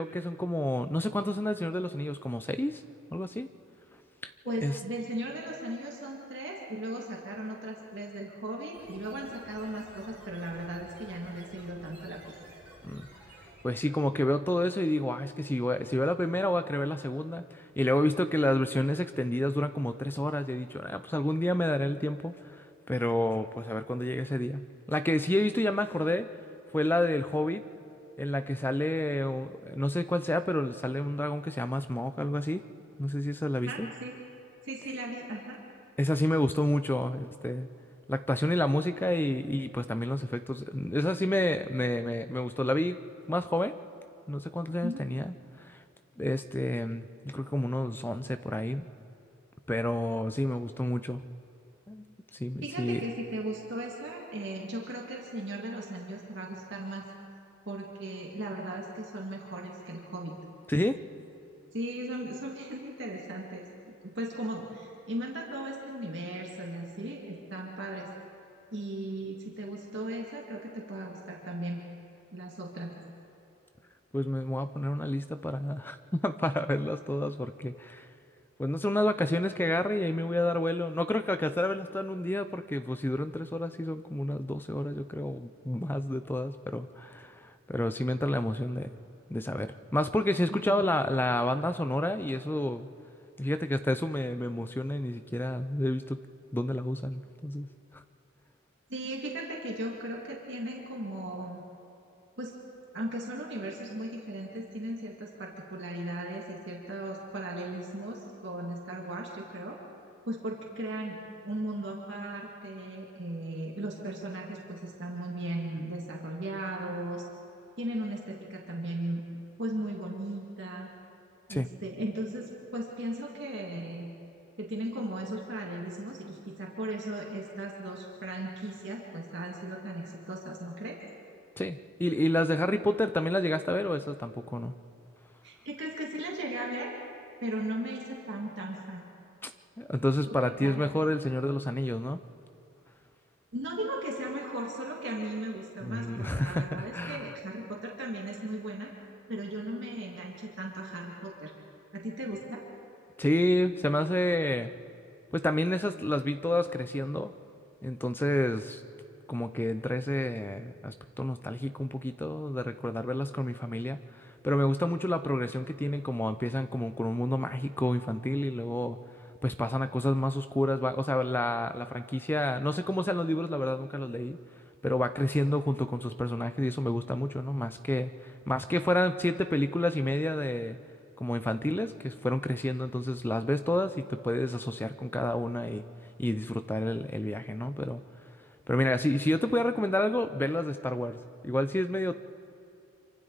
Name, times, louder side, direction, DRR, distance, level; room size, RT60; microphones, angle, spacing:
voice 1, 0.0-2.8 3.1-3.5 4.6-4.8 12.8-13.1 13.6-26.3 26.7-27.7 28.2-32.6 33.0-33.9 36.0-37.7 38.1-43.0 43.3-43.7 44.3-45.8 46.2-48.9 49.7-51.2 51.9-53.0 60.7-61.0 74.1-78.1 78.6-88.9 89.3-92.9 93.4-96.2 96.5-98.0 121.5-121.7 131.6-134.7 139.4-139.5 139.8-142.2 145.8-147.3 153.2-154.7 155.3-157.3 157.8-158.8 159.3-169.0 169.4-174.4 174.8-180.8 181.2-185.9 186.2-188.0 188.7-191.2 191.4-192.1, left 1 dB, 10° left, 11 dB, 0.5 m, -29 dB
voice 2, 4.4-12.4 33.6-34.2 34.6-35.5 44.8-45.0 52.6-57.1 57.7-60.4 61.7-68.1 68.7-71.8 72.3-72.9 90.6-90.8 98.9-101.6 102.4-102.5 102.9-109.8 110.2-111.2 111.4-117.2 117.8-119.2 119.6-120.9 121.5-124.1 124.6-131.0 135.4-136.9 137.4-139.1 140.3-140.8 143.5-148.9 149.3-151.5 151.9-152.6, right 1 dB, 55° right, -2 dB, 2.2 m, -37 dB
sound 1, 8.7-13.9, right 1 dB, 10° right, 6.7 m, -53 dB
27.0 x 24.5 x 4.1 m, 2.7 s
head